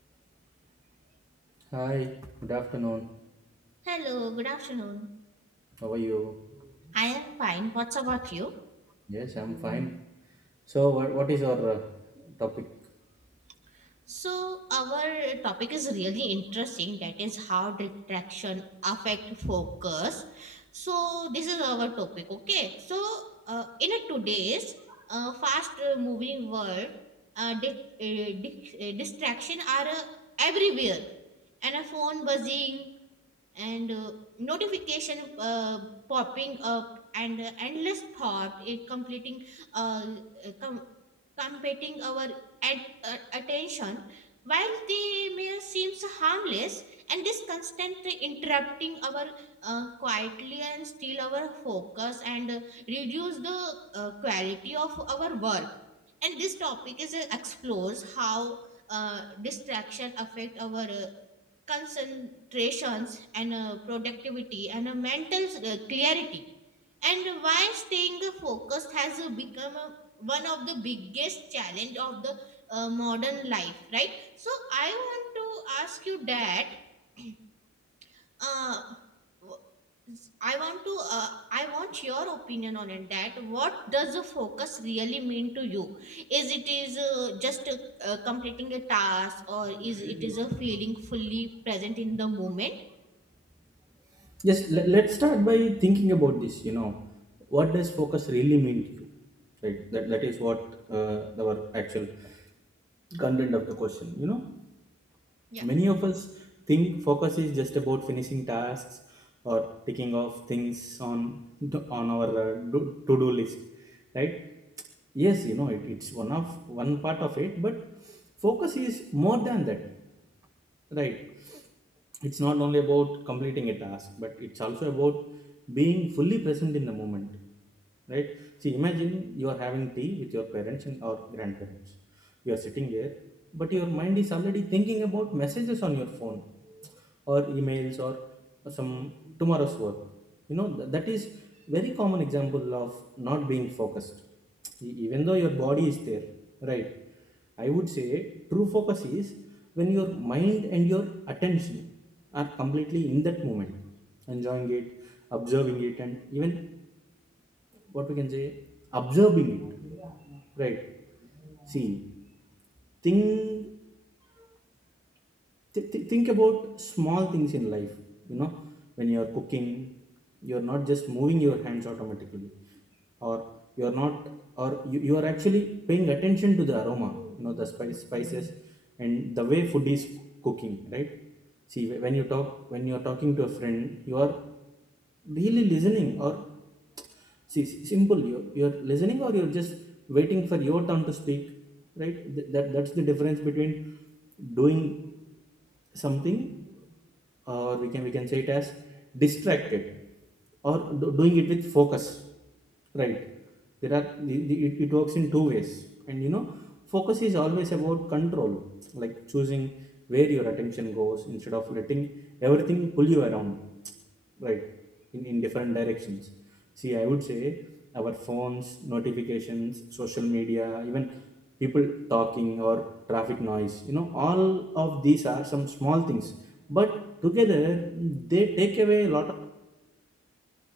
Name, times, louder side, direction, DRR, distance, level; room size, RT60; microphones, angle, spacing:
voice 1, 1.7-2.2 2.4-3.1 5.8-6.3 6.6-6.7 9.1-10.0 10.7-11.8 12.4-12.7 89.9-90.4 94.4-97.0 97.5-99.1 99.6-100.6 100.9-102.4 103.1-104.5 105.6-114.4 115.1-119.8 120.9-121.6 122.2-125.2 125.7-127.3 128.1-131.7 132.5-133.1 133.5-136.4 136.7-136.9 137.3-138.2 138.6-140.0 140.5-141.3 141.7-144.1 144.8-146.3 146.6-146.9 147.6-149.3 149.8-151.8 152.3-153.7 154.3-156.6 157.9-158.5 158.9-160.8 161.4-162.0 163.0-163.7 165.7-167.9 168.3-168.6 169.0-169.9 170.4-172.5 173.2-173.5 173.8-174.2 174.6-178.5 179.0-180.1 180.4-181.1 181.7-184.4 185.3-186.4 187.5-189.7 190.1-191.4 192.0-193.8 194.4-195.1 195.9-196.7 197.5-198.7 199.1-199.9 200.6-202.2 202.9-203.3 203.8-206.6 206.9-208.6 208.9-209.7 210.1-212.1 212.4-213.6 214.4-214.6 215.1-216.3 216.8-217.6 217.9-221.2 221.6-226.3 226.7-229.3, right 1 dB, 15° right, 4 dB, 0.8 m, -27 dB
voice 2, 3.8-5.1 6.9-8.5 14.1-24.7 25.1-26.9 27.3-30.1 30.4-31.1 31.6-32.9 33.5-34.1 34.4-36.9 37.1-40.8 41.4-42.4 42.6-46.8 47.1-55.7 56.2-58.6 58.9-61.1 61.7-66.4 67.0-69.9 70.2-72.4 72.7-76.7 77.2-77.4 78.4-79.0 79.4-79.6 80.1-92.8 105.5-105.7, right 3 dB, 35° right, 6 dB, 1.3 m, -31 dB
24.5 x 21.0 x 2.8 m, 1.0 s
head